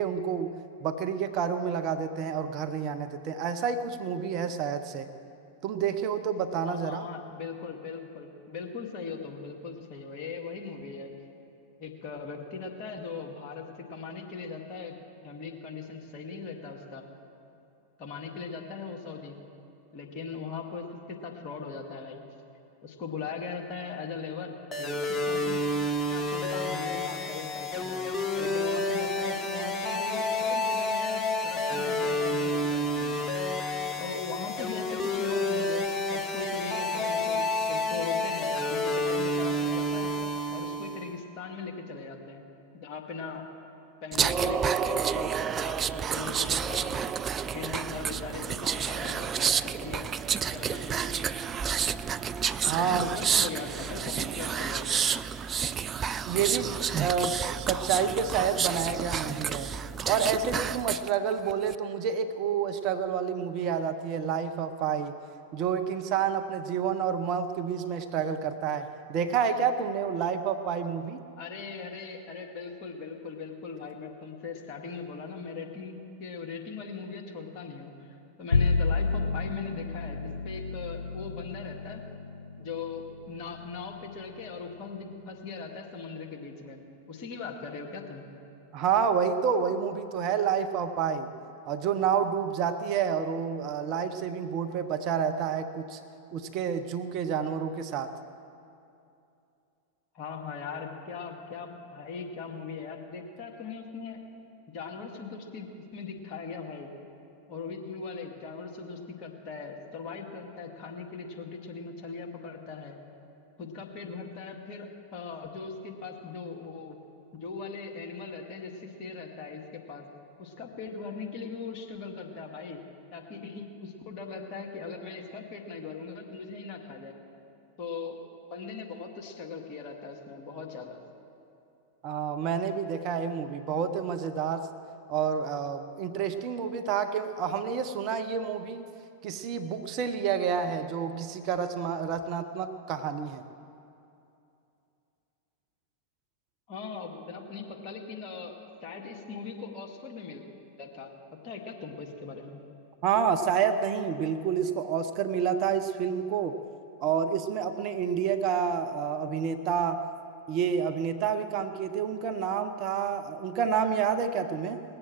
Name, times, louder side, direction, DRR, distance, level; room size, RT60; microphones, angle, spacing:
voice 1, 0.0-5.1 5.6-7.1 52.6-53.1 56.3-59.7 60.1-65.2 65.5-71.2 88.7-91.3 91.6-96.0 96.3-98.1 132.0-134.7 135.1-138.9 139.2-143.4 153.0-156.6 157.0-160.1 160.5-164.8, right 7 dB, 40° right, 8 dB, 0.8 m, -29 dB
voice 2, 6.6-11.1 11.8-17.0 18.0-19.4 19.9-22.2 22.8-25.6 26.0-33.2 34.0-35.8 36.1-40.1 40.5-42.4 42.7-43.5 44.0-47.1 47.4-50.0 50.5-51.3 52.8-55.0 71.4-78.1 78.4-82.0 82.6-86.8 87.1-88.2 100.1-104.2 104.7-106.9 107.5-113.0 113.6-117.0 117.3-120.1 120.4-122.8 123.1-127.1 127.8-128.2 128.5-131.0 146.7-150.4 150.8-151.1 151.4-152.5, left 5 dB, 40° left, 1 dB, 2.1 m, -39 dB
sound 1, 24.7-41.1, left 1 dB, 15° left, 1.4 m, -29 dB
sound 2, 44.1-61.1 61.5-61.7, right 7 dB, 25° right, 0.4 m, -30 dB
Bowed string instrument, 78.5-85.0, left 4 dB, 75° left, 0.4 m, -31 dB
20.0 x 7.8 x 7.6 m, 2.7 s
figure-of-eight pair, 90°, 0 cm